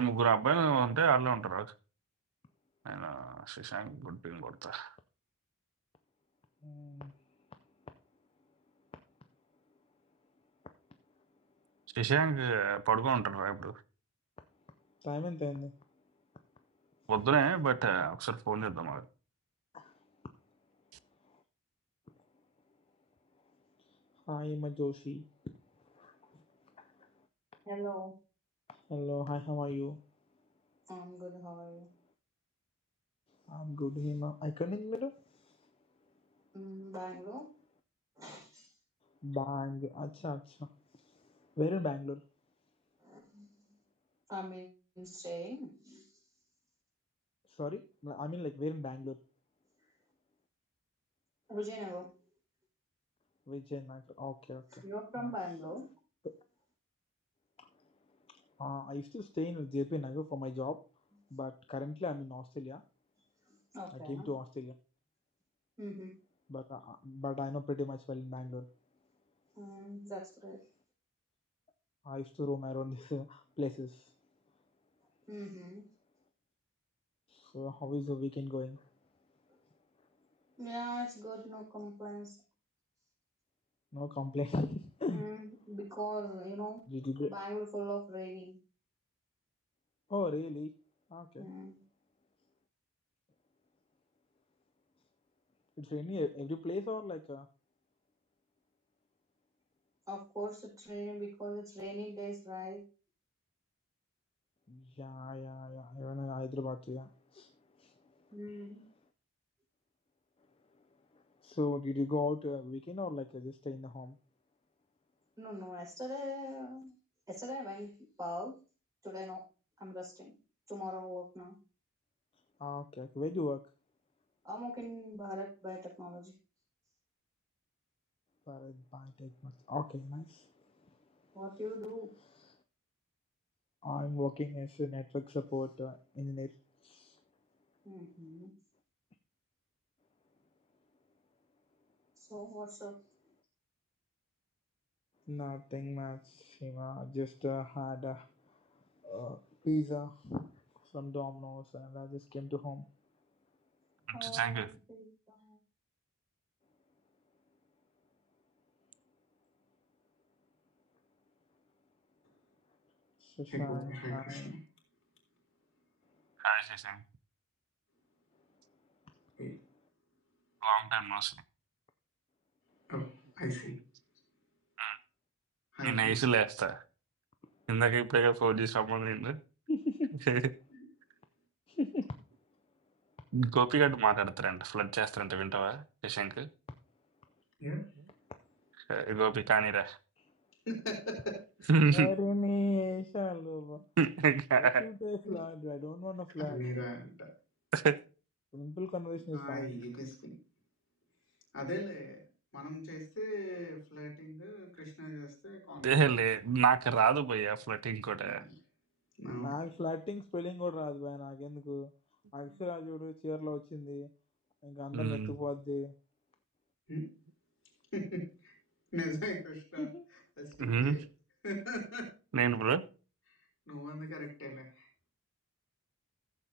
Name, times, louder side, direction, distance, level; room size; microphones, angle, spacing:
voice 1, 0.0-1.7 2.9-4.9 12.0-13.7 17.1-19.0 154.2-154.7 166.4-167.0 170.6-171.3 174.8-175.0 175.8-176.8 177.7-179.4 180.3-180.4 183.3-186.5 188.9-190.0 191.7-192.1 194.0-194.9 197.7-198.0 205.8-208.4 214.9-215.3 220.6-221.0 222.3-222.9, right 6 dB, 85° right, 0.5 m, -29 dB
voice 2, 6.6-7.1 15.0-15.7 19.7-19.9 24.3-25.2 25.9-26.4 26.8-26.9 28.7-30.0 33.5-35.6 39.2-40.7 41.6-42.2 47.5-49.2 53.5-54.8 56.2-56.3 58.6-60.8 61.3-62.8 63.9-64.7 66.5-68.7 72.0-74.1 77.3-78.8 83.9-85.2 86.9-87.3 90.1-90.7 91.1-91.5 95.8-97.5 104.7-107.5 107.8-107.9 111.4-114.2 122.6-123.6 128.5-130.5 132.4-132.5 133.8-136.5 136.8-137.2 145.3-148.3 149.0-150.5 150.8-152.8 163.2-164.5 179.7-180.1 181.7-182.1 191.9-193.8 194.5-196.6 198.5-199.7 209.4-211.9 212.3-214.1 214.6-215.9 219.8-220.0, left 2 dB, 25° left, 0.4 m, -38 dB
voice 3, 27.6-28.1 30.9-31.9 36.5-37.5 38.2-38.7 43.0-43.8 44.3-44.7 44.9-46.1 51.5-52.1 54.7-55.9 63.5-64.3 65.8-66.1 69.5-70.6 75.3-75.9 80.6-82.3 85.1-86.8 87.3-88.6 91.4-91.8 100.1-102.8 108.3-108.9 115.4-116.9 117.3-117.9 118.2-118.6 119.0-119.4 119.8-120.3 120.7-121.6 124.4-126.3 131.3-132.1 137.8-138.5 142.2-142.9 154.1-155.6, equal, 15° right, 5.0 m, -42 dB
voice 4, 163.5-164.6 169.4-169.5 172.9-173.7 175.7-176.2 180.7-180.9 187.6-187.8 190.7-191.7 195.2-195.4 196.5-197.3 199.3-200.4 201.5-202.2 202.5-206.1 208.2-208.5 209.2-209.5 216.9-217.1 217.9-218.5 218.9-221.0 221.4-222.1 223.7-224.9, left 1 dB, 60° left, 3.6 m, -40 dB
15.0 x 8.0 x 2.8 m
head